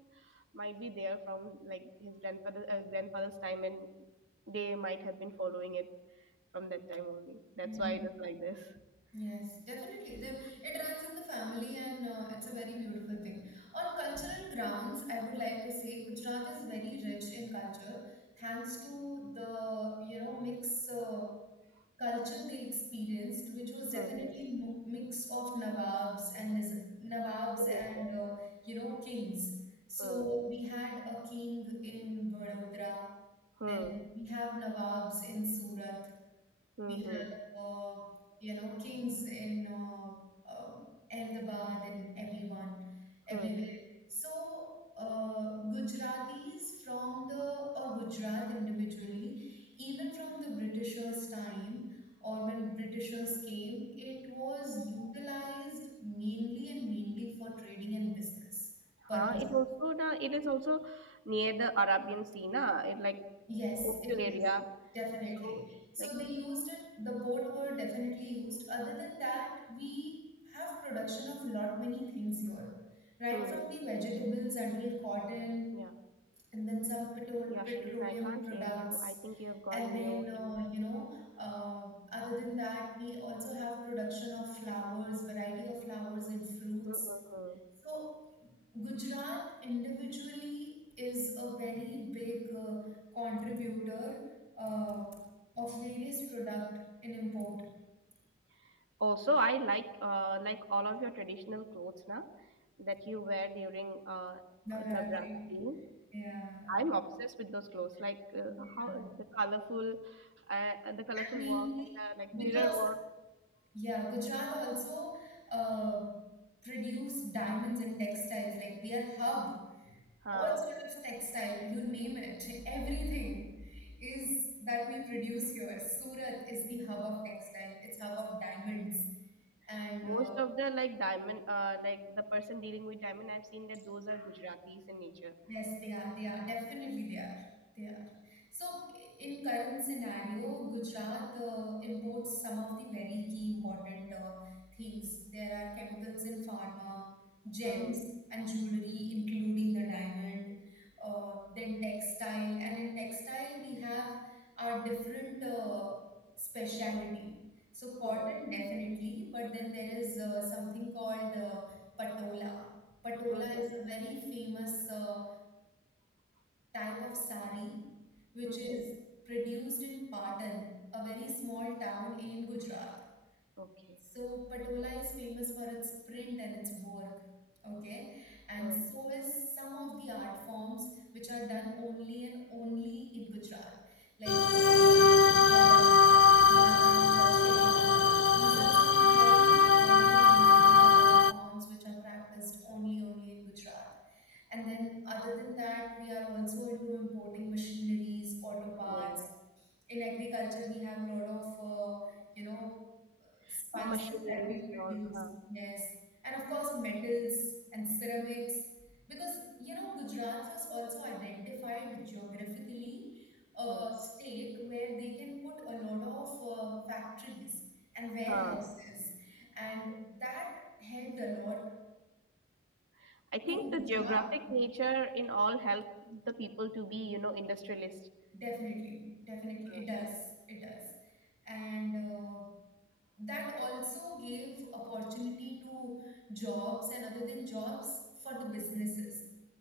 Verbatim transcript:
might be there from like his grandfather uh, grandfather's time, and they might have been following it from that time only. That's why it is like this. Okay. definitely mo- mix of Nawabs and Niz- Nawabs and uh, you know kings. So Hmm. we had a king in Vadodara, then Hmm. we have Nawabs in Surat, we Hmm. Hmm. have uh, you know kings in uh, um, Ahmedabad and everyone Hmm. everywhere. So uh, Gujaratis from the or Gujarat individually, even from the Britishers' time or when Britishers came, it was utilized mainly and mainly for trading and business Huh? It purposes. also na, it is also near the Arabian Sea, na, it like Yes, it coastal is. area. Definitely. So like So they used it, the boat were definitely used. Other than that, we have production of lot many things here. Right from hmm. the vegetables until cotton, Yeah. and then some petro- Yeah, Sharika, I petroleum can't hear you. I products. think you have gone And then, mute. uh, you know, uh, other than that, we also have production of flowers, variety of flowers and fruits. Mm-hmm. So Gujarat individually is a very big uh, contributor uh, of various product in import. Also, I like uh like all of your traditional clothes now that you wear during uh Navratri. Navratri. Yeah. I'm obsessed with those clothes, like uh, how Yeah. the colorful, uh, the And colorful work, mainly uh, like mirror because, work. yeah, Gujarat also uh, produce diamonds and textiles. Like we are hub, all Huh. sort of textile, you name it, everything is that we produce here. Surat is the hub of textile. It's hub of diamonds, and Most uh, of the like diamond, uh, like the person dealing with diamond, I've seen that those are Gujaratis in nature. yes, they are. They are definitely they are. They are. So in current scenario, Gujarat uh, imports some of the very key important uh, things. There are chemicals in pharma, Hmm. gems and jewelry, including the diamond. Uh, then textile, and in textile we have our different uh, speciality. So Hmm. cotton definitely, but then there is uh, something called uh, patola. Patola is a very famous uh, type of sari which Hmm. is produced in Patan, a very small town in Gujarat. Okay. So Patola is famous for its print and its work. Okay. And Hmm. so is some of the art forms which are done only and only in Gujarat. Like Gaura, Malkani Kacheri. These are some very, very unique art forms which are practiced only, only in Gujarat. And then other than that, we are also into importing machineries, auto Hmm. parts. In agriculture, we have a lot of, uh, you know, spices that we Machineries and all. produce. Huh. Yes. And of course, metals and ceramics. Because, you know, Gujarat is also identified geographically a Hmm. state where they can put a lot of uh, factories and Huh. warehouses. And that helped a lot I to think the Gujarat. geographic nature in all help the people to be, you know, industrialist. Definitely, definitely, it does. It does. And uh, that also gave opportunity to jobs and other than jobs for the businesses.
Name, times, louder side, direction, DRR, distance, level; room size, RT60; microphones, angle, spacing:
voice 1, 0.5-3.9 4.5-5.9 6.5-8.7 23.9-24.3 27.6-28.0 30.0-30.3 33.6-34.0 36.8-37.4 38.0-38.2 43.3-43.5 54.7-54.8 59.1-63.2 63.8-64.6 65.4-65.6 66.0-66.1 73.3-73.7 75.7-75.9 77.5-80.2 86.9-87.6 95.2-95.3 99.0-102.3 102.8-104.4 104.7-105.8 106.7-111.7 112.0-113.0 120.2-120.5 130.0-135.3 147.6-147.9 158.0-158.3 163.3-163.6 168.4-168.8 173.6-174.0 178.6-178.8 188.5-189.0 198.9-199.3 203.5-205.3 213.7-213.9 218.3-218.6 223.0-227.9 229.7-229.8, right 2 dB, 85° right, 6 dB, 1.8 m, -36 dB
voice 2, 7.6-8.1 9.1-21.4 22.0-29.6 29.9-33.1 33.7-36.1 36.8-38.1 38.4-40.8 41.1-43.8 44.1-58.7 59.1-59.4 63.5-64.4 64.9-72.7 73.0-75.7 76.5-87.1 87.8-88.2 88.7-94.3 94.5-95.2 95.5-97.7 104.6-105.4 106.1-106.8 108.5-109.1 111.1-111.7 112.3-112.8 113.7-116.1 116.6-120.0 120.3-129.0 129.7-130.4 134.1-134.2 135.5-137.5 137.8-147.1 147.4-148.0 148.3-156.0 156.4-157.4 157.7-162.7 163.0-165.4 166.7-167.9 168.3-169.0 169.3-173.0 174.1-177.2 177.6-188.0 188.3-199.2 199.6-202.8 203.2-203.3 203.7-204.6 204.9-205.9 206.2-208.6 209.1-217.6 217.9-221.8 223.4-224.2 228.3-231.1 231.5-232.5 233.2-239.2, equal, 35° right, -1 dB, 7.5 m, -40 dB
sound 1, 184.3-191.3, left 6 dB, 70° left, 0.8 m, -22 dB
27.0 x 16.0 x 7.4 m, 1.0 s
head